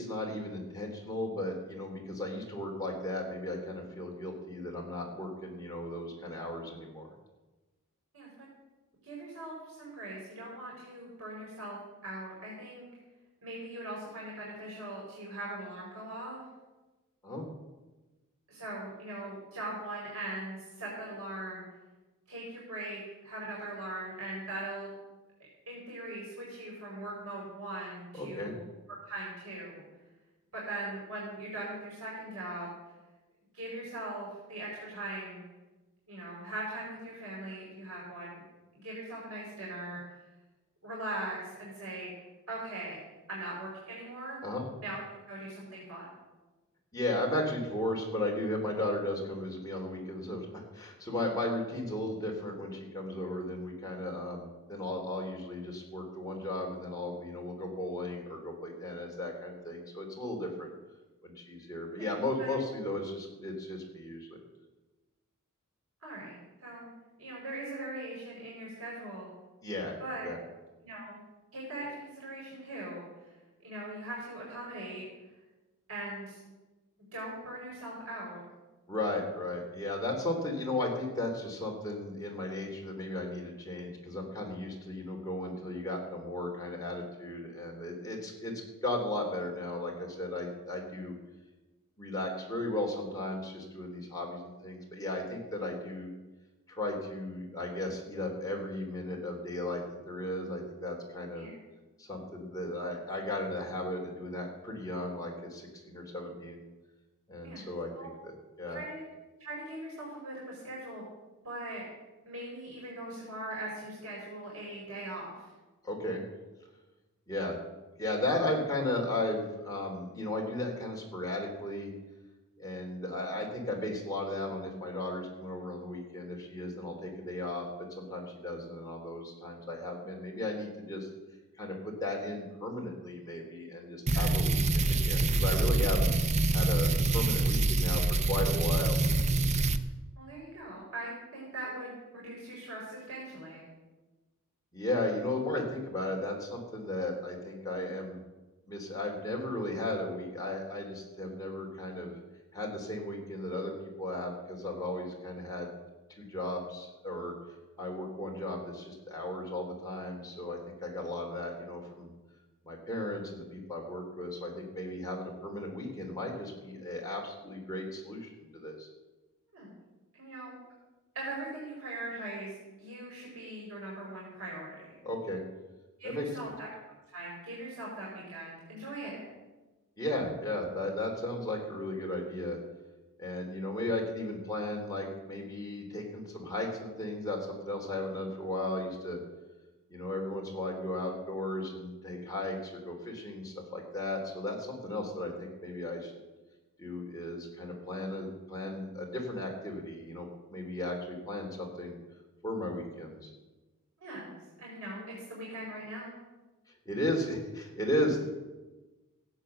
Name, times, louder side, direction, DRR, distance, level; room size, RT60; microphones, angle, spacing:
voice 1, 0.0-7.1 17.2-17.4 28.1-28.5 44.4-44.7 46.9-60.7 61.2-64.4 69.6-70.0 70.2-70.4 78.9-91.1 92.0-96.1 96.7-101.5 102.0-106.6 107.3-108.8 115.8-116.2 117.3-117.6 118.0-121.9 122.6-131.1 131.6-136.1 136.5-139.0 144.7-148.2 148.6-152.1 152.5-155.7 156.2-157.3 157.8-162.1 162.6-168.9 175.0-175.4 176.0-176.3 180.0-182.6 183.2-189.2 189.9-196.1 196.8-202.0 202.4-203.3 206.8-208.2, left 1 dB, 15° left, -1 dB, 3.2 m, -35 dB
voice 2, 8.1-8.5 9.0-12.9 13.4-16.4 18.5-21.6 22.3-24.9 25.7-28.6 29.1-29.8 30.5-32.7 33.5-35.4 36.1-38.4 38.7-40.0 40.8-42.1 42.5-43.0 43.3-44.4 44.8-45.0 45.3-46.0 62.1-62.5 66.0-66.9 67.2-69.3 70.0-70.3 70.8-71.2 71.5-73.3 73.6-75.0 75.9-76.4 77.1-78.4 101.3-101.5 107.4-108.2 108.7-109.0 109.4-111.0 111.4-111.9 112.3-115.5 134.1-134.2 140.2-143.6 169.5-169.7 170.1-170.6 171.1-175.0 176.0-176.7 177.1-179.2 204.0-206.1, right 1 dB, 90° right, -5 dB, 5.4 m, -41 dB
sound 1, 134.1-139.8, right 2 dB, 30° right, 0.7 m, -26 dB
15.5 x 9.0 x 7.8 m, 1.1 s
head